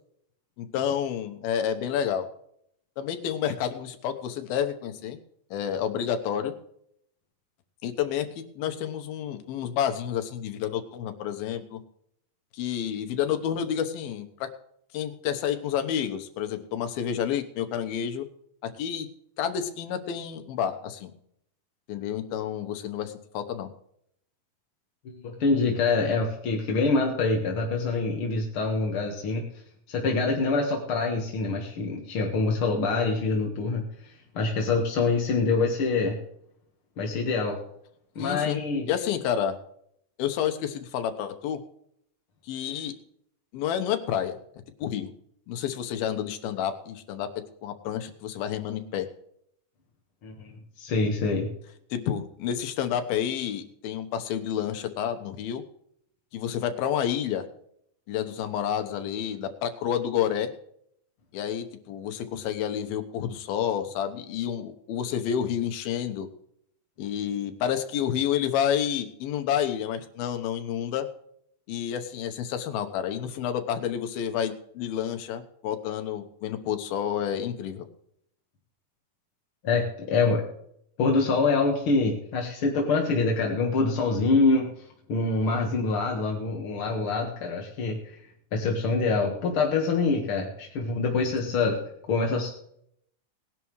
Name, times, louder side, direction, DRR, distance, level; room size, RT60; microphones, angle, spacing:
voice 1, 0.6-2.3 3.0-5.2 5.5-6.5 7.8-11.8 12.5-14.5 14.9-18.3 18.6-19.1 19.4-21.1 21.9-23.7 38.2-38.6 38.9-39.6 40.2-41.6 42.4-42.9 43.5-44.4 44.8-45.1 45.5-47.3 47.6-49.1 51.9-55.6 56.3-57.5 58.1-60.5 61.3-66.3 67.0-71.1 71.7-77.9, left 9 dB, 90° left, 7 dB, 3.0 m, -29 dB
voice 2, 25.1-29.4 29.9-36.2 37.0-37.6 38.2-38.9 50.2-50.5 50.8-51.5 79.6-80.5 81.0-88.2 88.5-91.8 92.1-92.5, left 3 dB, 50° left, 1 dB, 1.8 m, -25 dB
20.0 x 11.0 x 3.2 m, 0.71 s
omnidirectional pair, 4.2 m